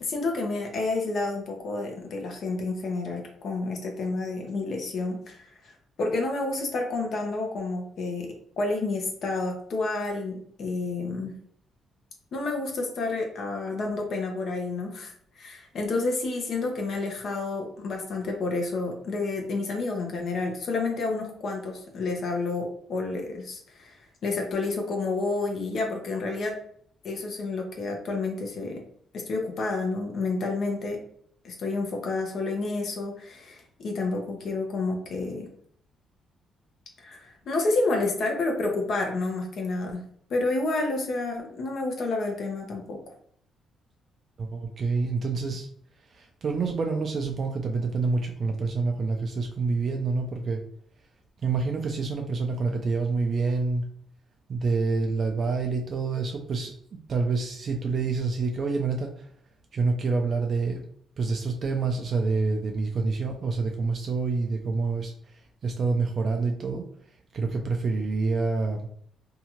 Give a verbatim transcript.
Siento que me he aislado un poco de, de la gente en general con este tema de mi lesión, porque no me gusta estar contando como que cuál es mi estado actual. Eh, no me gusta estar eh, ah, dando pena por ahí, ¿no? Entonces sí, siento que me he alejado bastante por eso de, de mis amigos en general. Solamente a unos cuantos les hablo o les, les actualizo cómo voy y ya, porque en realidad eso es en lo que actualmente se, estoy ocupada, ¿no? Mentalmente estoy enfocada solo en eso y tampoco quiero como que, no sé si molestar, pero preocupar, ¿no? Más que nada. Pero igual, o sea, no me gusta hablar del tema tampoco. Ok, entonces, pero no, bueno, no sé, supongo que también depende mucho con la persona con la que estés conviviendo, ¿no? Porque me imagino que si es una persona con la que te llevas muy bien, del baile y todo eso, pues tal vez si tú le dices así de que, oye, la neta, yo no quiero hablar de, pues, de estos temas, o sea, de, de mi condición, o sea, de cómo estoy, de cómo es- he estado mejorando y todo, creo que preferiría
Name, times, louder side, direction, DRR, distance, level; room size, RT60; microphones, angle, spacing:
voice 1, 0.0-8.3 8.6-11.3 12.3-26.5 27.0-28.8 29.3-31.0 31.4-35.5 37.0-40.0 40.3-43.0, left 3 dB, 60° left, 2 dB, 0.6 m, -30 dB
voice 2, 44.4-45.7 46.1-50.6 51.4-53.8 54.5-59.3 59.7-60.8 61.2-66.9 67.3-68.9, right 4 dB, 50° right, 3 dB, 0.4 m, -27 dB
2.7 x 2.3 x 2.9 m, 0.63 s
cardioid pair, 90°, 0 cm